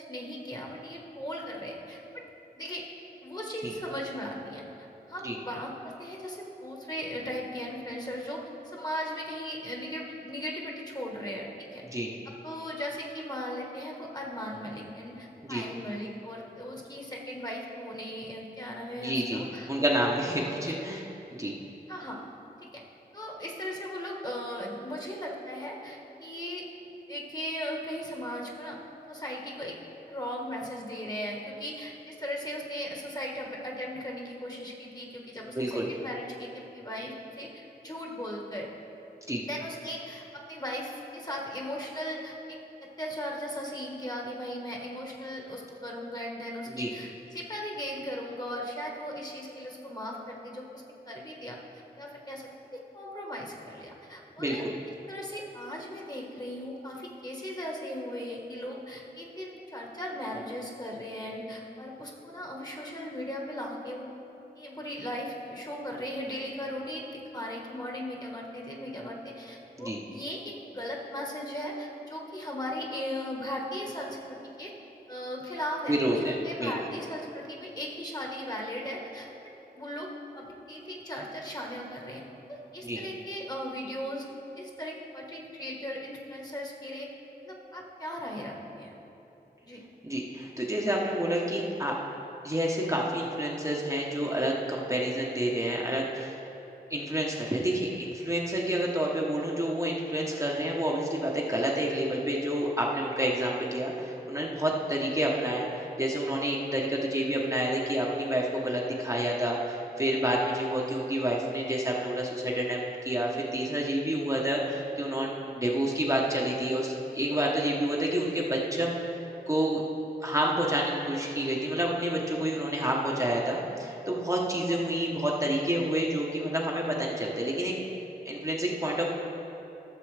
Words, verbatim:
नहीं किया बट ये पोल कर रहे हैं। बट देखिए वो चीज़ जी, समझ में आती है। हम जी, बात करते हैं जैसे दूसरे टाइप के इन्फ्लुएंसर जो समाज में कहीं निगेटिविटी छोड़ रहे हैं, ठीक है। जी, अब तो जैसे कि मान लेते हैं वो अरमान मलिक है, जी, पायल मलिक, और उसकी सेकंड वाइफ होने, क्या नाम है जी, जी, उसका, उनका नाम भी है कुछ जी, हाँ, हाँ, ठीक है। तो इस तरह से वो लोग, अ, मुझे लगता है कि देखिए, अ, कहीं समाज को ना, सोसाइटी को एक रॉन्ग मैसेज दे रहे हैं, क्योंकि जिस तरह से उसने सुसाइड अप अटेम्प्ट करने की कोशिश की थी, क्योंकि जब उसने बिल्कुल, सेकंड मैरिज की थी अपनी वाइफ से झूठ बोलकर, जी, देन उसने अपनी वाइफ के साथ इमोशनल एक अत्याचार जैसा सीन किया कि भाई मैं इमोशनल उसको करूँगा एंड देन उसकी जी, सिंपैथी गेन करूँगा, और शायद वो इस चीज़ के लिए उसको माफ़ कर दे जो कि उसने कर भी दिया, या फिर कह सकते हैं कि कॉम्प्रोमाइज़ कर लिया। और बिल्कुल, एक तरह से आज मैं देख रही हूँ काफ़ी केसेज़ ऐसे हुए हैं कि लोग तीन तीन चार चार मैरिजेस कर रहे हैं, और उसको ना अब सोशल मीडिया पे लाके वो ये पूरी लाइफ शो कर रहे हैं, डेली का रूटीन दिखा रहे हैं कि मॉर्निंग में क्या करते हैं, दिन में क्या करते हैं। तो जी, ये एक गलत मैसेज है जो कि हमारी अ, भारतीय संस्कृति के अ, खिलाफ है। मुझे विरोध है, लगता है बिल्कुल, भारतीय संस्कृति में एक ही शादी वैलिड है, बट वो लोग अभी तीन तीन चार चार शादियाँ कर रहे हैं। तो इस जी। तरह के अ, वीडियोज़, इस तरह के कंटेंट क्रिएटर, इन्फ्लुएंसर्स के लिए मतलब आप क्या राय रखती हैं? जी। जी, तो जैसे आपने बोला कि आप ये ऐसे काफ़ी इन्फ्लुएंसर्स हैं जो अलग कंपैरिज़न दे रहे हैं, अलग इन्फ्लुएंस कर रहे हैं। देखिए, इन्फ्लुएंसर के अगर तौर पे बोलूँ जो वो इन्फ्लुएंस कर रहे हैं वो ऑब्वियसली बात है गलत है एक लेवल पे जो आपने उनका एग्ज़ाम्पल लिया। उन्होंने बहुत तरीके अपनाए। जैसे उन्होंने एक तरीका तो ये भी अपनाया था कि अपनी वाइफ़ को गलत दिखाया था। फिर बाद में ये हुआ कि उनकी वाइफ़ ने जैसे आपने बोला सुसाइड अटेम्प्ट किया। फिर तीसरा ये भी हुआ था कि उन्होंने डिवोर्स की बात चली थी और स एक बार तो ये भी हुआ था कि उनके बच्चों को हार्म पहुँचाने की कोशिश की गई थी। मतलब अपने बच्चों को ही उन्होंने हार्म पहुँचाया था। तो बहुत चीज़ें हुई, बहुत तरीके हुए जो कि मतलब हमें पता नहीं चलते। लेकिन एक इन्फ्लुएंसर की पॉइंट ऑफ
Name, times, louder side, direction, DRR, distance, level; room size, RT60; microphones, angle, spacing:
voice 1, 0.1-2.3 2.6-2.8 3.2-4.6 5.1-8.4 8.7-11.8 12.2-20.1 20.7-20.8 21.9-22.2 22.6-22.8 23.1-26.6 27.1-28.8 29.1-29.7 30.1-38.7 39.4-51.6 52.0-52.5 52.9-54.6 55.1-64.1 64.6-74.7 75.1-79.3 79.7-80.1 80.4-82.2 82.5-84.3 84.5-87.1 87.4-89.0 89.6-89.8, equal, 25° left, -1 dB, 1.4 m, -37 dB
voice 2, 18.9-19.4 19.7-21.6 35.5-35.8 39.3-39.5 46.7-46.9 54.4-54.6 69.8-70.0 75.9-76.3 76.6-76.7 82.8-83.0 90.0-91.9 92.4-96.4 96.9-119.8 120.2-127.7 128.2-129.1, right 1 dB, 20° right, -3 dB, 0.9 m, -29 dB
14.5 x 6.8 x 3.3 m, 3.0 s
wide cardioid pair, 60°, 17 cm